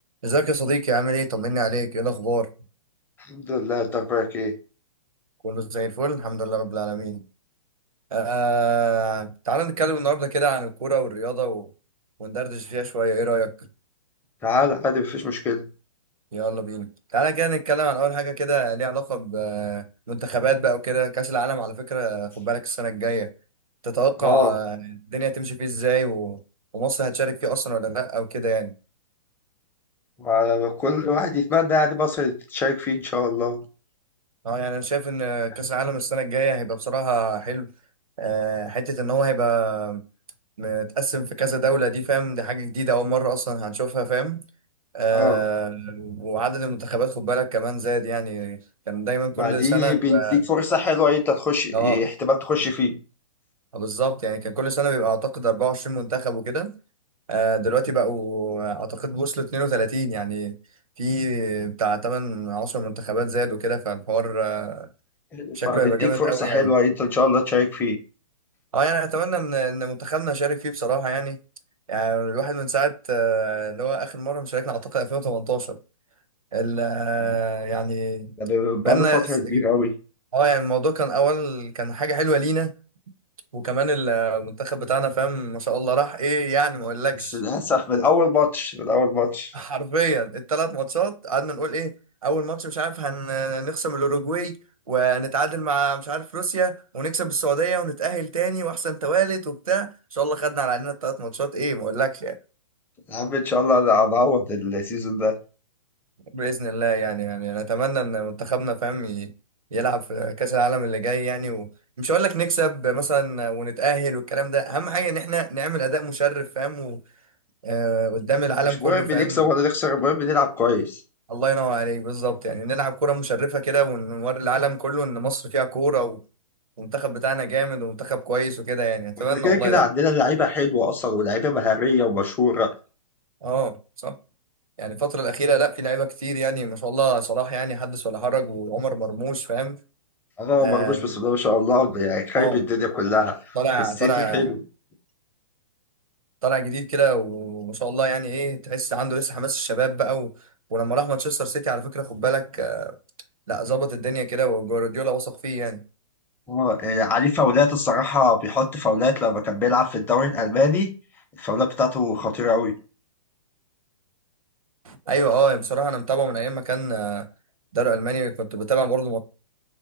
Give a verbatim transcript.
ازيك يا صديقي؟ عامل ايه؟ طمني عليك، ايه الاخبار؟ الحمد لله، انت اخبارك ايه؟ كله زي الفل، الحمد لله رب العالمين. آه... تعال نتكلم النهارده كده عن الكوره والرياضه و... وندردش فيها شويه، ايه رايك؟ تعال عادي، مفيش مشكلة. يلا بينا، تعالى كده نتكلم عن اول حاجه كده ليها علاقه بمنتخبات بقى وكده. كاس العالم على فكره، خد بالك السنه الجايه. تتوقع اه. آه، الدنيا تمشي فيه ازاي و... ومصر هتشارك فيه اصلا ولا لا او كده يعني؟ وكل واحد يتمنى يعني مصر تشارك فيه ان شاء الله. اه يعني انا شايف ان كاس العالم السنه الجايه هيبقى بصراحه حلو. آه، حته ان هو هيبقى متقسم في كذا دوله، دي فاهم؟ دي حاجه جديده، اول مره اصلا هنشوفها، فاهم؟ اه. آه. وعدد المنتخبات خد بالك كمان زاد، يعني كان دايما ما كل سنه دي بيديك بيبقى. فرصة حلوة انت تخش، اه احتمال تخش فيه. بالظبط، يعني كان كل سنه بيبقى اعتقد اربعة وعشرين منتخب وكده. آه، دلوقتي بقوا اعتقد وصلوا اتنين وتلاتين يعني. في بتاع تمنية عشرة منتخبات زاد وكده، فالحوار آه، شكله هيبقى فبيديك جامد فرصة قوي حلوة يعني. انت ان شاء الله تشارك فيه. اه يعني اتمنى ان ان منتخبنا يشارك فيه بصراحه يعني. يعني الواحد من ساعه آه، اللي هو اخر مره مشاركنا اعتقد ألفين وتمنتاشر. ال- آه، يعني ده بقاله بقالنا. فترة كبيرة قوي. اه يعني الموضوع كان اول كان حاجه حلوه لينا. وكمان المنتخب بتاعنا فاهم ما شاء الله راح ايه يعني ما بس اقولكش. للأسف من أول ماتش من أول ماتش. حرفيا الثلاث ماتشات قعدنا نقول ايه، اول ماتش مش عارف هنخسر الاوروجواي ونتعادل مع مش عارف روسيا ونكسب السعوديه ونتاهل تاني واحسن توالت وبتاع، ان شاء الله خدنا على عيننا الثلاث ماتشات، ايه ما اقولكش يعني. يا عم ان شاء الله هنعوض السيزون ده. باذن الله يعني يعني نتمنى ان منتخبنا فاهم ي- يلعب في كاس العالم اللي جاي يعني. ومش هقول لك نكسب مثلا ونتاهل والكلام ده، اهم حاجه ان احنا نعمل اداء مشرف فاهم و- آه، قدام العالم مش كله مهم نكسب فاهم. ولا نخسر، المهم نلعب كويس. الله ينور عليك، بالظبط يعني نلعب كرة مشرفة كده ونوري العالم كله إن مصر فيها كورة. والمنتخب بتاعنا جامد ومنتخب كويس وكده يعني، واحنا أتمنى كده والله كده ده. عندنا لعيبة حلوة أصلا ولعيبة مهارية ومشهورة. اه صح. يعني الفترة الأخيرة لا، في لعيبة كتير يعني ما شاء الله، صلاح يعني حدث ولا حرج، وعمر مرموش فاهم. أنا مرموش اه. بسم الله ما شاء الله يعني خايب آه، الدنيا كلها. في طالع السيتي طالع حلو. طالع جديد كده وما شاء الله يعني، ايه تحس عنده لسه حماس الشباب بقى و... ولما راح مانشستر سيتي على فكرة خد بالك آه، لا ظبط الدنيا كده، وجوارديولا وثق فيه يعني. هو آه، عليه فاولات الصراحة، بيحط فاولات لما كان بيلعب في الدوري الألماني. الفاولات بتاعته خطيرة أوي. ايوه اه بصراحه انا متابعه من ايام ما كان آه، دوري الماني، كنت بتابع برضه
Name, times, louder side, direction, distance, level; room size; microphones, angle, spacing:
voice 1, 0.2-2.5 5.4-7.2 8.1-11.7 12.2-13.5 16.3-23.3 23.8-26.4 26.7-28.7 34.4-37.7 38.2-40.0 40.6-44.4 44.9-48.6 48.9-50.4 51.7-52.0 53.7-56.7 57.3-60.5 61.0-64.9 65.5-66.7 68.7-71.4 71.9-75.8 76.5-78.3 78.8-79.6 80.3-82.7 83.5-87.4 89.5-91.9 92.2-94.6 94.9-102.3 106.3-109.3 109.7-111.7 112.0-117.0 117.6-119.5 121.3-126.2 126.8-129.8 133.4-133.8 134.0-134.1 134.8-139.8 140.6-141.2 142.4-142.6 143.5-144.6 146.4-150.3 150.7-152.9 153.5-155.8 164.8-167.2 167.7-169.2, right 4 dB, 75° right, 0.7 m, -25 dB
voice 2, 3.3-4.5 14.4-15.7 24.2-24.5 30.2-33.6 45.1-45.4 49.4-53.0 65.3-68.0 77.3-77.4 78.4-79.9 87.3-89.5 103.1-105.4 118.8-121.0 129.2-132.7 140.4-143.3 143.8-144.6 156.5-160.9 161.4-162.7, left 4 dB, 10° left, 0.6 m, -22 dB
3.4 x 2.7 x 3.7 m
figure-of-eight pair, 115°, 18 cm